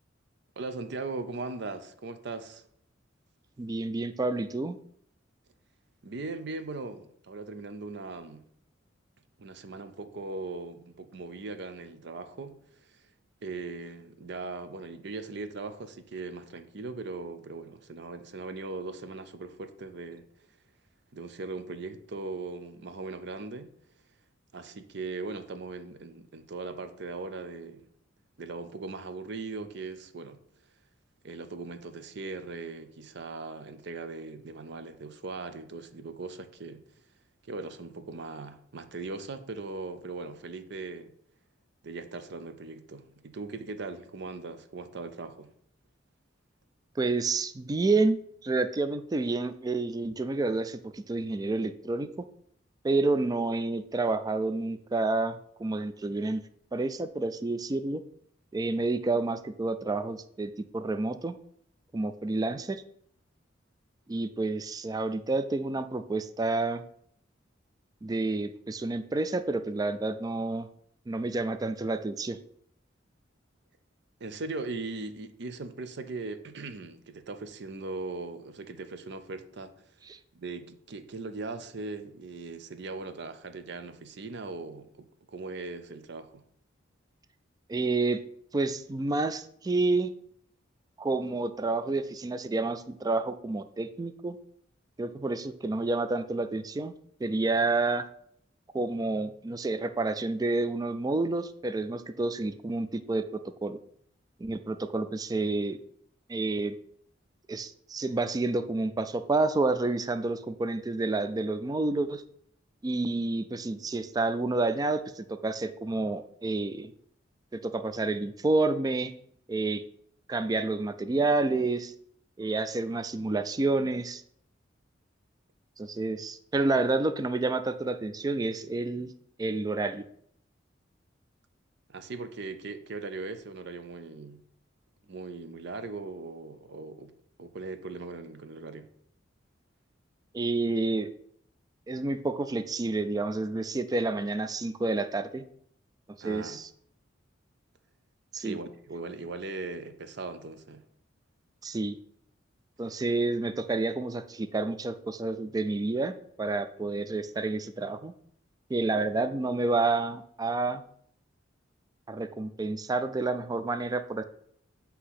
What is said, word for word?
Hola Santiago, ¿cómo andas? ¿Cómo estás? Bien, bien, Pablo, ¿y tú? Bien, bien, bueno, ahora terminando una, una semana un poco, un poco movida acá en el trabajo. Eh, ya, bueno, yo ya salí del trabajo, así que más tranquilo, pero, pero bueno, se nos, ha- se nos han venido dos semanas súper fuertes de, de un cierre de un proyecto más o menos grande. Así que bueno, estamos en, en- en toda la parte de ahora de, de lo un poco más aburrido, que es, bueno, eh, los documentos de cierre, quizá entrega de, de manuales de usuario y todo ese tipo de cosas que, que bueno, son un poco más, más tediosas, pero, pero bueno, feliz de, de ya estar cerrando el proyecto. ¿Y tú qué, qué tal? ¿Cómo andas? ¿Cómo ha estado el trabajo? Pues bien, relativamente bien. Eh, yo me gradué hace poquito de ingeniero electrónico, pero no he trabajado nunca como dentro de una empresa, por así decirlo. Eh, me he dedicado más que todo a trabajos de tipo remoto, como freelancer. Y pues ahorita tengo una propuesta de pues una empresa, pero pues la verdad no, no me llama tanto la atención. ¿En serio? ¿Y, y- y esa empresa que, que te está ofreciendo, o sea, que te ofreció una oferta de qué, qué- qué es lo que hace? Eh, ¿sería bueno trabajar ya en la oficina o, o cómo es el trabajo? Eh, pues más que como trabajo de oficina sería más un trabajo como técnico. Creo que por eso es que no me llama tanto la atención. Sería como, no sé, reparación de unos módulos, pero es más que todo seguir como un tipo de protocolo. En el protocolo pues se, eh, es- se va siguiendo como un paso a paso, vas revisando los componentes de, la, de los módulos y pues si, si está alguno dañado, pues te toca hacer como, eh, te toca pasar el informe, eh, cambiar los materiales, eh, hacer unas simulaciones. Entonces, pero la verdad lo que no me llama tanto la atención es el, el horario. Ah, sí, porque ¿qué, qué horario es? ¿Es un horario muy, muy, muy largo o, o- o cuál es el problema con el, con el horario? Eh, es muy poco flexible, digamos, es de siete de la mañana a cinco de la tarde. Ah, Entonces, sí, igual, sí, igual, igual es, es pesado entonces. sí. Entonces me tocaría como sacrificar muchas cosas de mi vida para poder estar en ese trabajo, que la verdad no me va a, a recompensar de la mejor manera, por,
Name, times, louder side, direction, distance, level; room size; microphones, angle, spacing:
voice 1, 0.6-2.6 6.0-8.4 9.4-12.6 12.9-13.0 13.4-20.3 21.1-23.7 24.5-27.9 28.4-30.4 31.2-36.8 37.5-41.1 41.8-45.5 74.2-79.7 80.3-86.4 131.9-134.4 135.0-137.1 137.4-138.9 146.2-146.6 148.4-150.8, right 3 dB, 65° right, 0.6 m, -39 dB
voice 2, 3.6-4.8 47.0-52.1 52.8-56.4 56.7-58.0 58.5-61.3 61.9-62.8 64.1-66.8 68.0-70.7 71.1-72.4 80.1-80.2 87.7-88.2 88.5-90.1 91.0-94.4 95.0-96.9 97.2-98.1 98.7-103.8 104.4-105.8 106.3-106.7 107.5-112.2 112.8-116.9 117.5-119.1 119.5-119.8 120.3-121.9 122.4-124.2 125.8-129.1 129.4-130.1 140.3-141.1 141.9-145.4 146.2-146.7 148.3-148.6 151.6-152.0 152.8-158.1 158.7-160.8 162.1-164.2, right 3 dB, 20° right, 0.3 m, -29 dB
8.1 x 2.8 x 5.7 m
head